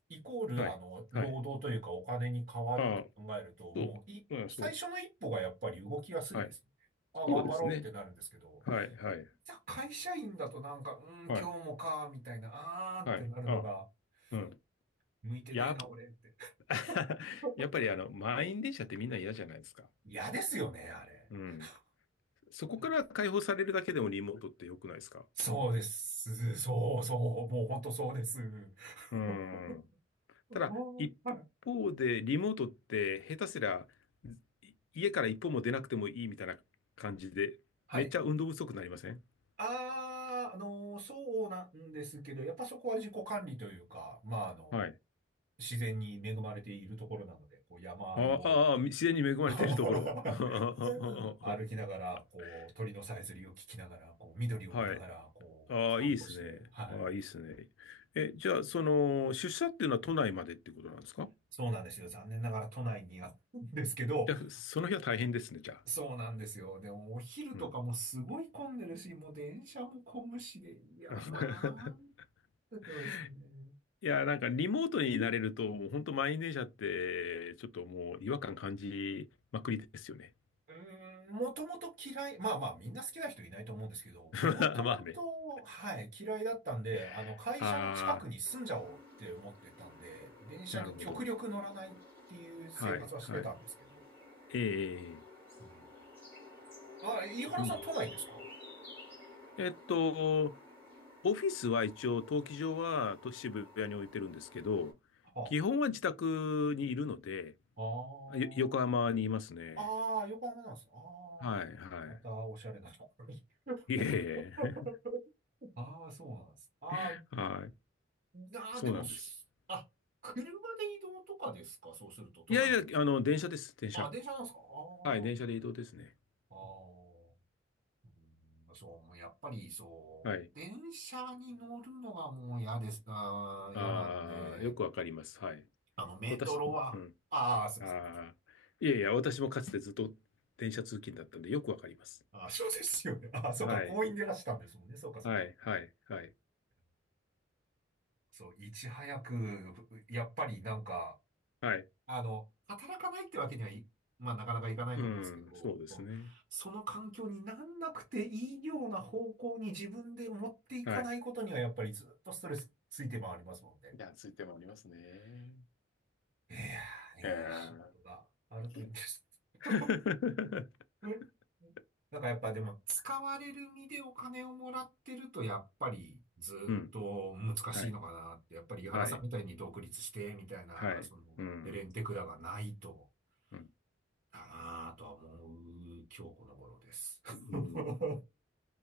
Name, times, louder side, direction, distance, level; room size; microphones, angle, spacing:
voice 1, 0.1-2.9 3.2-4.2 4.5-6.6 7.1-8.8 9.5-13.8 14.2-14.4 15.2-16.1 16.4-16.5 17.4-17.5 20.0-21.8 25.4-29.4 30.5-31.4 37.9-38.1 39.6-44.8 45.6-47.4 47.7-48.6 49.5-55.7 56.0-57.1 61.6-64.3 65.9-72.1 72.7-73.7 80.7-91.9 92.3-94.0 95.6-95.8 97.0-98.4 105.3-105.5 107.8-108.8 109.8-111.5 112.1-113.4 113.7-113.8 114.6-115.2 115.8-116.5 116.8-117.2 118.3-119.3 119.7-119.8 120.2-122.8 123.9-125.3 126.5-127.3 128.0-128.2 128.4-130.3 130.6-134.7 136.0-137.0 137.3-138.0 142.3-145.3 148.3-151.1 152.1-152.4 152.7-153.8 154.2-162.6 162.9-163.9 165.1-165.3 166.5-167.7 168.0-168.2 168.5-169.2 169.6-169.7 171.0-171.3 171.6-171.7 172.1-181.3 181.6-183.0 184.3-188.2, right 2 dB, 45° right, 0.8 m, -40 dB
voice 2, 4.3-4.7 6.3-6.5 7.3-7.8 8.7-9.3 11.3-11.5 13.1-13.6 14.3-14.5 15.5-15.8 16.7-19.6 21.3-21.7 22.5-25.2 29.1-29.8 30.5-30.7 31.0-31.1 31.7-33.8 34.2-34.4 35.0-36.6 37.0-37.5 37.9-39.2 44.7-44.9 48.2-51.5 54.7-55.0 55.7-56.6 56.9-61.3 64.3-64.4 64.7-65.8 67.5-67.7 71.1-71.9 72.8-73.3 74.0-79.3 79.5-80.3 84.3-85.1 87.6-88.2 90.7-91.2 92.8-93.5 94.5-95.2 97.6-97.7 99.6-100.5 101.2-104.9 105.5-107.5 108.3-109.8 111.4-112.2 113.9-114.7 116.9-117.7 118.8-119.1 122.5-124.1 125.0-126.1 130.2-130.5 133.7-135.6 136.4-136.5 136.9-137.0 137.8-138.3 138.8-140.1 140.6-142.2 143.7-143.9 145.2-146.3 151.6-151.8 155.0-156.3 160.9-161.0 164.0-165.6 167.2-167.9 168.8-168.9 169.6-170.6 176.7-176.9 177.7-177.9 178.9-179.2 180.8-181.1 181.4-181.8 183.5-183.7 187.3-187.8, left 6 dB, 80° left, 0.4 m, -35 dB
sound 1, 88.4-104.9, left 2 dB, 15° left, 2.1 m, -54 dB
3.1 x 2.2 x 2.9 m
head